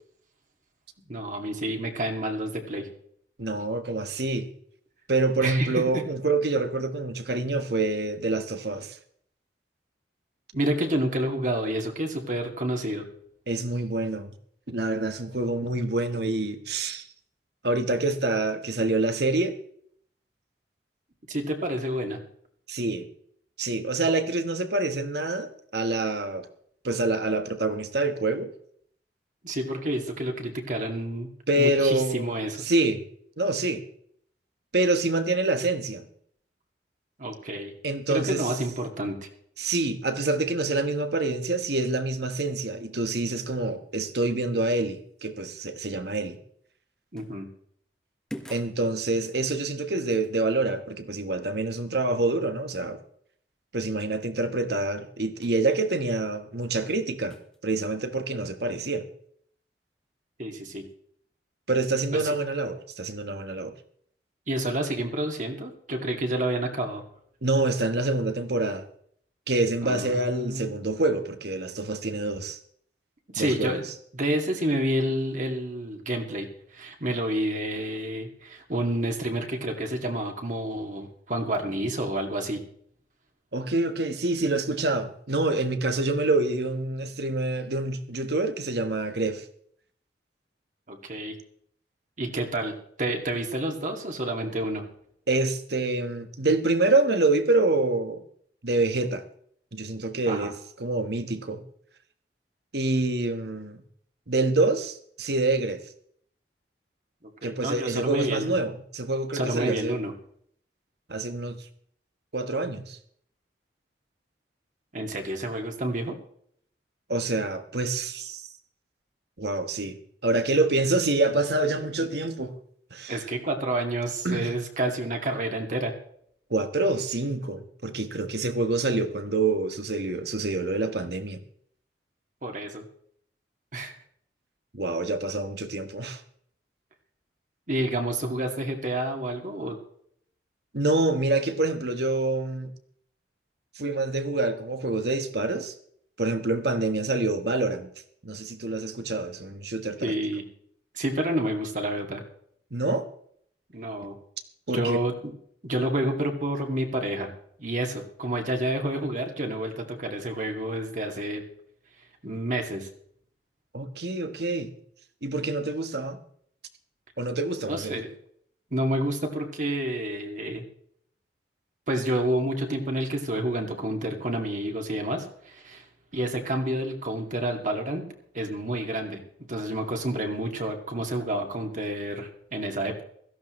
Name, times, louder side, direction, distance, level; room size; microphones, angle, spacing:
voice 1, 1.1-2.9 5.4-5.8 10.5-13.1 21.3-22.2 29.4-31.3 31.6-32.6 37.2-37.7 38.1-39.3 47.1-47.5 60.4-60.8 62.1-62.3 64.5-67.0 69.8-70.7 73.3-73.9 74.1-76.5 76.7-82.6 90.9-91.4 92.2-92.7 93.0-94.8 100.3-100.5 107.4-108.6 109.3-110.1 114.9-116.1 123.1-125.9 132.4-132.8 133.7-133.9 137.7-139.8 150.0-150.4 150.9-152.2 153.7-154.1 154.7-155.3 155.6-157.3 157.6-161.4 162.2-162.9 167.7-168.1 168.7-170.7 171.9-175.8 176.1-178.0 178.3-179.2 179.5-183.0, right 1 dB, 45° right, 2.3 m, -29 dB
voice 2, 3.4-4.5 5.1-9.0 13.5-14.3 14.7-17.1 17.6-19.5 22.7-23.1 23.6-26.5 26.8-28.5 31.5-33.0 33.4-33.8 34.7-36.1 37.8-38.5 39.6-46.4 48.5-53.0 53.7-57.4 57.6-59.0 61.7-63.7 67.4-68.8 69.5-72.6 73.4-73.8 83.5-89.4 95.3-98.2 98.6-99.2 99.7-101.6 102.7-103.8 104.3-105.8 107.4-110.0 111.1-111.5 112.3-113.0 117.1-118.4 119.4-120.0 120.2-122.6 122.9-123.2 124.2-124.5 126.5-131.4 134.7-136.2 140.7-142.7 143.7-145.7 146.2-147.9 148.2-150.1 152.7-153.1 154.7-155.0 163.7-164.7 165.2-166.2 167.2-168.0, right 2 dB, 65° right, 1.4 m, -26 dB
sound 1, 47.2-47.4 48.3-48.8 50.1-50.4 55.4-55.7 57.3-57.6, equal, 5° left, 1.3 m, -42 dB
17.0 x 15.0 x 3.2 m
head